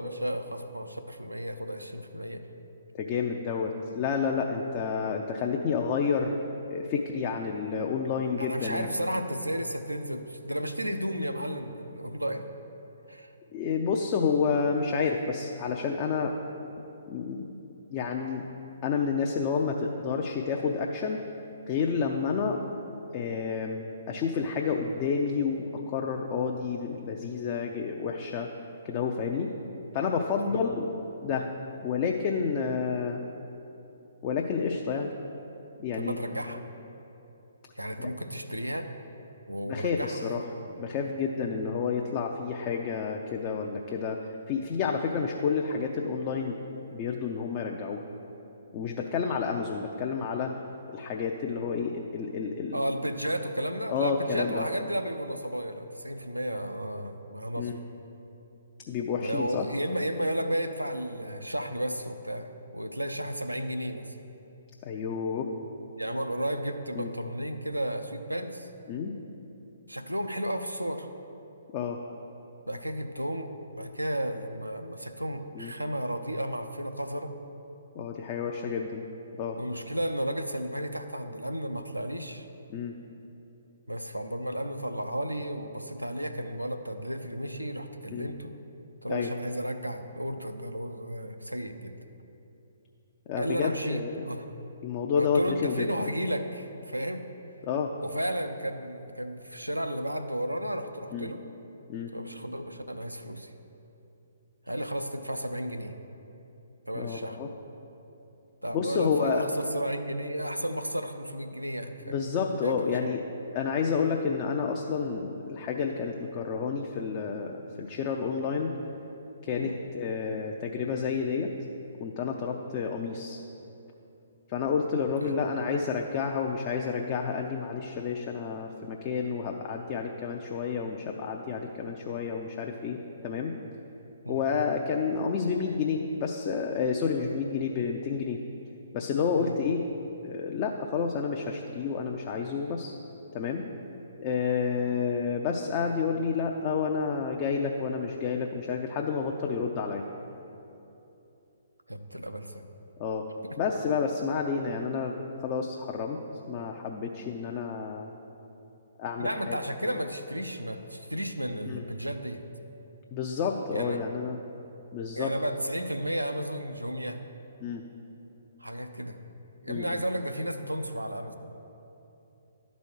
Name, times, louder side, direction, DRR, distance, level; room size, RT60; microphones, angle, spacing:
voice 1, 0.0-2.4 8.4-12.5 13.1-13.3 30.5-30.6 31.3-31.5 35.9-36.6 37.8-38.9 39.5-40.4 52.7-57.7 59.2-64.1 66.0-68.7 69.9-71.1 72.7-77.3 79.6-82.5 83.9-88.5 89.0-91.9 93.4-94.4 95.2-97.2 98.0-101.4 102.1-103.5 104.7-105.9 106.9-107.4 108.6-112.2 112.6-113.1 119.6-119.8 125.2-125.4 134.2-134.4 139.4-139.6 151.9-152.6 153.4-153.6 159.2-162.4 163.7-164.0 165.2-167.2 168.6-169.2 169.6-171.3, equal, 90° right, 7 dB, 0.5 m, -33 dB
voice 2, 2.9-6.4 6.7-8.9 13.5-16.3 17.1-17.5 17.9-18.4 18.8-21.2 21.7-22.6 23.1-28.5 28.8-29.5 29.9-30.9 31.2-31.5 31.8-33.2 34.2-35.1 35.8-36.2 36.5-36.6 38.0-38.1 39.7-40.4 40.8-44.2 44.5-46.6 46.9-48.0 48.7-50.5 50.9-52.8 53.9-54.7 57.6-57.8 58.9-59.7 64.8-65.5 67.0-67.1 68.9-69.1 71.7-72.0 75.5-75.7 77.9-79.0 79.4-79.6 82.7-82.9 88.1-88.3 89.1-89.3 93.3-94.2 94.8-96.1 97.6-97.9 101.1-101.3 101.9-102.1 106.9-107.5 108.7-109.5 112.1-113.2 113.5-118.7 119.4-121.5 122.0-123.4 124.5-133.5 134.3-138.4 138.9-139.8 140.2-143.0 143.3-143.7 144.2-150.0 153.0-153.3 153.6-155.1 155.4-156.2 156.5-158.1 159.0-159.6 159.8-159.9 161.7-161.9 163.1-164.4 164.9-165.3 167.6-167.8 169.7-170.0, left 5 dB, 30° left, 1 dB, 0.5 m, -30 dB
11.5 x 4.1 x 6.4 m, 2.9 s
figure-of-eight pair, 130°, 0 cm